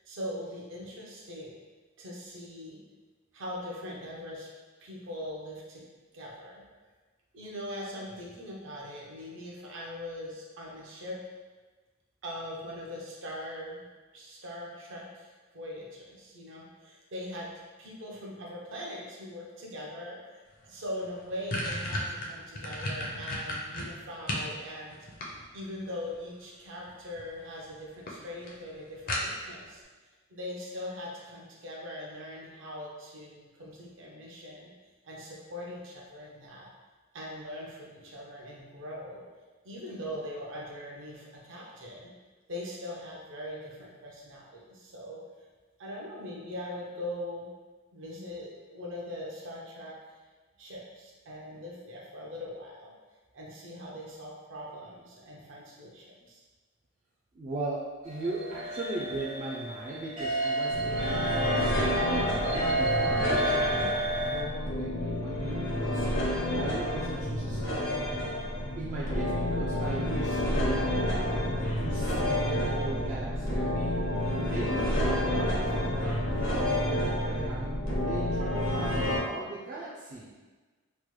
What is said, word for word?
So it will be interesting to see how different diverse people live together. You know, as I'm thinking about it, maybe if I was on the ship of one of the Star Star Trek voyages, you know, they had people from other planets who worked together. So in a way, they had to come together and unify. And even though each character has a different strength and a different weakness, they still had to come together and learn how to complete their mission and support each other in that and learn from each other and grow. Even though they were underneath a captain, they still had very different personalities. So I don't know, maybe I would go visit one of the Star Trek ships and live there for a little while and see how they solve problems and find solutions. Well, you actually read my mind because I was thinking about doing what you was why did you choose this topic? It might be because I wish to see people that really did they try to travel around the galaxy.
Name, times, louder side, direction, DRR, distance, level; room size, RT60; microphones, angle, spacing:
voice 1, 0.0-1.5 2.0-2.8 3.3-4.5 4.8-5.8 6.1-6.6 7.3-11.2 12.2-13.9 14.1-17.5 17.8-25.0 25.5-29.8 30.3-34.7 35.0-36.7 37.1-39.2 39.6-42.1 42.5-45.2 45.8-47.5 47.9-49.9 50.6-52.9 53.3-56.4, left 1 dB, 65° right, -3 dB, 0.7 m, -41 dB
sound 1, 20.6-20.7 21.0-24.5 24.9-25.8 26.9-27.3 27.6-27.7 28.1-28.2 28.5-28.6 29.1-29.6, left 1 dB, 45° left, 0.5 m, -33 dB
voice 2, 57.3-62.3 62.8-66.1 66.6-68.0 68.8-71.0 71.8-74.0 74.4-80.3, right 2 dB, 35° right, -6 dB, 0.3 m, -38 dB
sound 2, 58.0-64.4, right 1 dB, 85° right, 1.1 m, -31 dB
sound 3, 60.7-79.2, left 1 dB, 80° left, 0.8 m, -29 dB
3.1 x 2.1 x 3.1 m, 1.3 s
head